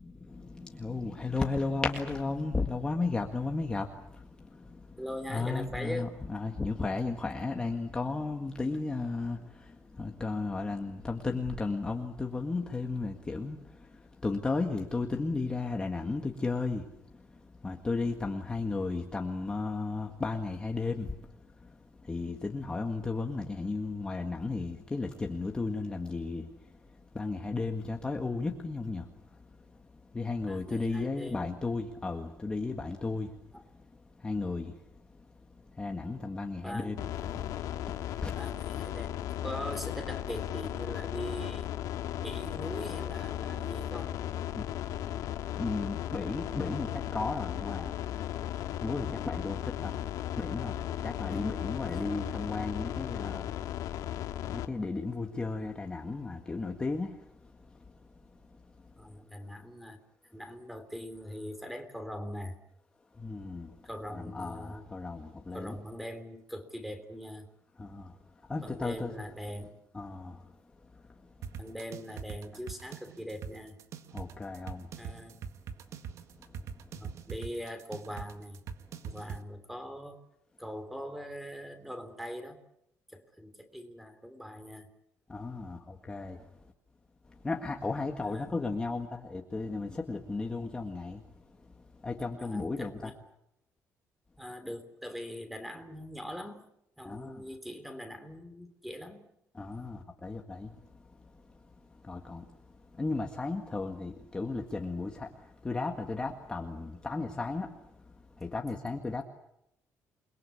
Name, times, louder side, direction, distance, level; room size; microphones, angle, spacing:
voice 1, 0.0-5.0 5.3-38.4 44.5-48.4 48.7-59.2 63.1-65.8 67.8-69.2 69.9-71.6 74.1-75.1 76.4-77.1 85.3-86.7 87.2-93.1 97.0-97.4 99.5-109.2, left 3 dB, 15° left, 1.8 m, -35 dB
voice 2, 5.0-6.1 30.5-31.5 33.5-33.6 36.6-37.0 38.3-41.7 42.2-44.1 59.0-60.0 60.3-62.6 63.8-64.8 65.5-67.5 68.6-69.8 71.6-73.8 75.0-75.4 76.9-78.6 79.0-80.2 80.6-82.6 83.1-84.9 88.2-88.5 92.4-93.1 94.4-96.7 97.0-99.3, equal, ahead, 3.4 m, -41 dB
sound 1, 37.0-54.7, left 12 dB, 80° left, 2.2 m, -36 dB
sound 2, 71.4-79.4, right 7 dB, 60° right, 1.9 m, -42 dB
29.0 x 22.0 x 8.5 m
cardioid pair, 165°, 6 cm